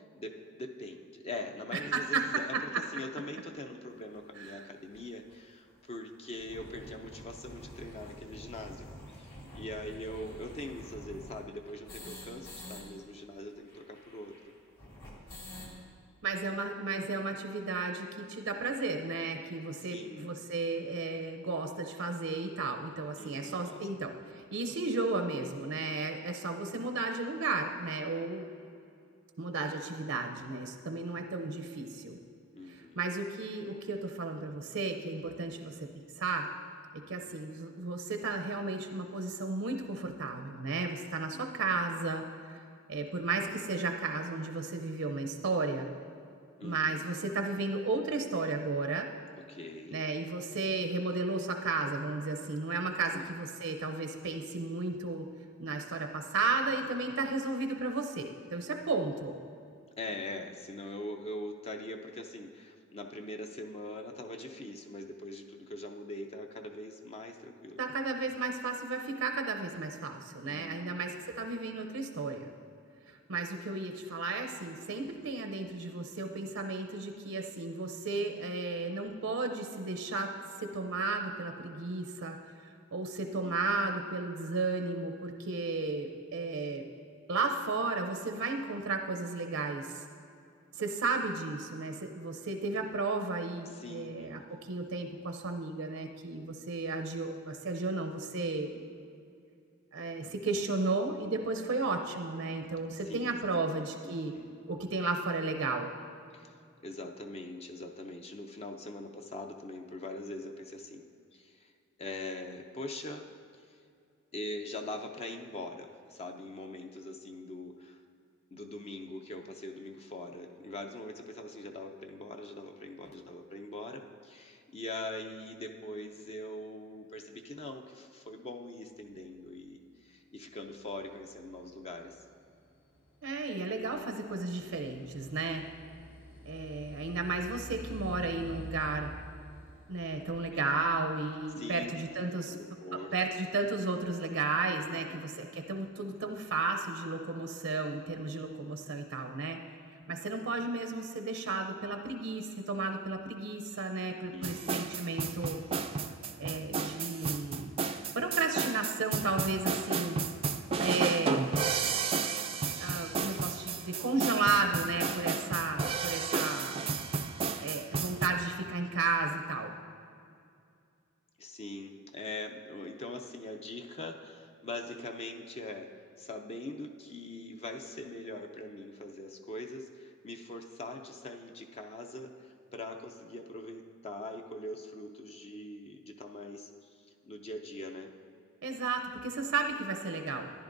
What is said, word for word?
De depende. É, na maioria das vezes é porque, assim, eu também tô tendo um problema com a minha academia, porque eu perdi a motivação de treinar naquele ginásio. E aí eu, eu tenho isso às vezes, sabe? Depois de um tempo eu canso de estar no mesmo ginásio, eu tenho que trocar por outro. Mas é uma, mas é uma atividade que te dá prazer, né? Que você, Sim, você é, gosta de fazer e tal. Então, assim, é sim, só. gosto. Então, isso enjoa mesmo, né? É só você mudar de lugar, né? Ou mudar de atividade, né? Isso também não é tão difícil. Uhum. Mas o que, o que eu tô falando pra você, que é importante você pensar, é que assim, você tá realmente numa posição muito confortável, né? Você tá na sua casa, é, por mais que seja a casa onde você viveu uma história, mas Uhum. você tá vivendo outra história agora, Ok. né? E você remodelou sua casa, vamos dizer assim. Não é uma casa que você talvez pense muito na história passada e também tá resolvido pra você. Então isso é ponto. É, é, senão eu, eu estaria, porque assim, na primeira semana tava difícil, mas depois de tudo que eu já mudei, tá cada vez mais tranquilo. Tá cada vez mais fácil e vai ficar cada vez mais fácil, né? Ainda mais que você tá vivendo outra história. Mas o que eu ia te falar é assim, sempre tenha dentro de você o pensamento de que assim, você eh, não pode se deixar ser tomado pela preguiça ou ser tomado pelo desânimo, porque eh, lá fora você vai encontrar coisas legais. Você sabe disso, né? Você você teve a prova aí Sim. eh, há pouquinho tempo com a sua amiga, né? Que você adiou, você adiou não, você é, se questionou e depois foi ótimo, né? Então você tem Sim, a sim. prova de que o que tem lá fora é legal. Exatamente, exatamente. No final de semana passado também, por várias vezes eu pensei assim, é, poxa, eh, já dava pra ir embora, sabe? Em momentos assim do, do domingo, que eu passei o domingo fora. Em vários momentos eu pensava assim, já dava pra ir embora, já dava pra ir embora, já dava pra ir embora. E aí depois eu percebi que não, que foi bom ir estendendo e, e ficando fora e conhecendo novos lugares. É, e é legal fazer coisas diferentes, né? É, ainda mais você que mora aí num lugar, né, tão legal e perto de Sim, tantos, no perto de Porto. tantos outros legais, né, que você que é tão, tudo tão fácil de locomoção, em termos de locomoção e tal, né? Mas você não pode mesmo ser deixado pela preguiça, ser tomado pela preguiça, né, por, por esse Uhum. sentimento é, de procrastinação, talvez assim, é, ah, como eu posso te dizer, congelado, né, por essa, por essa é, vontade de ficar em casa e tal. Sim, é, então assim, a dica basicamente é, sabendo que vai ser melhor pra mim fazer as coisas, me forçar de sair de casa pra conseguir aproveitar e colher os frutos de de estar mais no dia a dia, né. Exato, porque você sabe que vai ser legal.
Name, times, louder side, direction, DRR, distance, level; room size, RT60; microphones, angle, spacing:
voice 1, 0.0-8.9 9.1-14.3 19.8-20.3 23.2-23.8 32.5-33.0 41.3-41.7 46.6-47.0 49.4-50.0 53.1-53.3 60.0-67.8 70.4-71.0 83.4-83.8 93.6-94.4 103.0-103.7 104.0-104.6 106.3-106.5 106.8-111.0 111.3-111.7 112.0-113.3 113.6-113.8 114.3-118.0 118.5-132.2 140.5-140.6 141.6-141.9 142.5-143.1 144.9-145.2 154.3-154.9 171.4-175.9 176.2-186.9 187.2-188.1, left 1 dB, 30° left, 5 dB, 0.5 m, -43 dB
voice 2, 1.7-2.2 4.4-4.6 16.2-28.4 29.4-32.2 32.7-35.8 36.2-36.5 37.1-42.2 42.9-45.9 46.6-49.1 49.9-55.3 55.6-59.3 67.8-72.5 73.1-80.3 80.6-82.4 82.9-86.8 87.3-90.0 90.7-98.8 99.9-104.3 104.7-105.9 133.2-135.6 136.4-139.1 139.9-142.6 143.1-149.6 150.1-155.6 156.4-157.7 158.1-160.2 160.8-161.5 162.8-166.8 167.6-169.7 188.6-190.5, right 3 dB, 80° right, 5 dB, 0.6 m, -33 dB
sound 1, 4.1-4.2 4.9-5.0 5.3-5.4 5.7-5.8 6.1-12.8 13.1-13.2 13.4-15.8, left 1 dB, 50° left, 2.1 m, -48 dB
sound 2, 130.8-142.1, equal, 80° left, 1.4 m, -49 dB
sound 3, 154.4-168.3, right 5 dB, 30° right, 0.4 m, -32 dB
14.0 x 10.5 x 2.6 m, 2.4 s
head